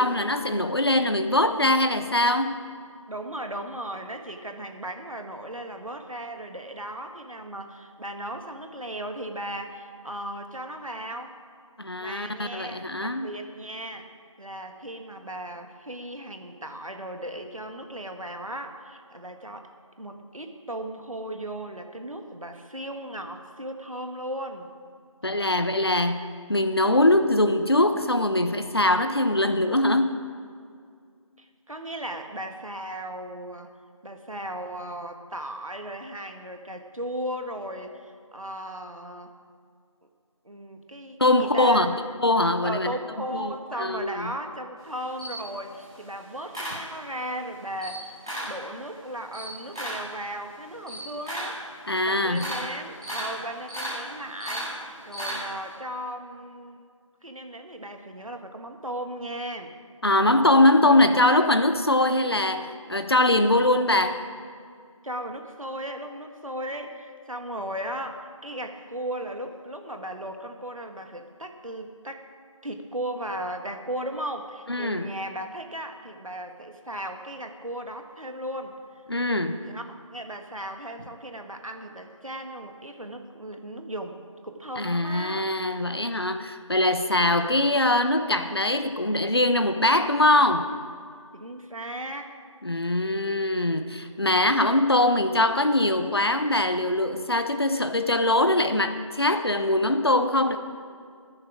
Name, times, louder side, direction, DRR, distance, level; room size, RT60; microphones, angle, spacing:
voice 1, 0.0-2.6 11.8-13.3 25.2-30.1 41.2-41.9 42.2-42.9 43.3-43.5 43.8-44.3 51.9-52.5 60.0-64.2 74.7-75.1 79.1-79.6 84.8-90.7 92.6-100.6, left 1 dB, 50° left, 8 dB, 0.8 m, -22 dB
voice 2, 3.1-11.4 12.0-14.1 14.4-19.7 20.0-24.7 31.4-33.7 34.0-39.3 40.4-41.9 42.6-48.2 48.5-51.6 51.9-54.7 55.1-56.9 57.2-59.7 60.9-61.3 65.0-72.2 72.6-78.7 79.6-84.2 84.4-85.5 91.3-92.3, right 1 dB, 75° right, 5 dB, 1.6 m, -36 dB
Camera, 44.8-47.4 47.7-48.6 49.0-55.7, right 1 dB, 10° right, 2.3 m, -35 dB
16.5 x 9.9 x 5.0 m, 2.2 s
figure-of-eight pair, 175°, 17 cm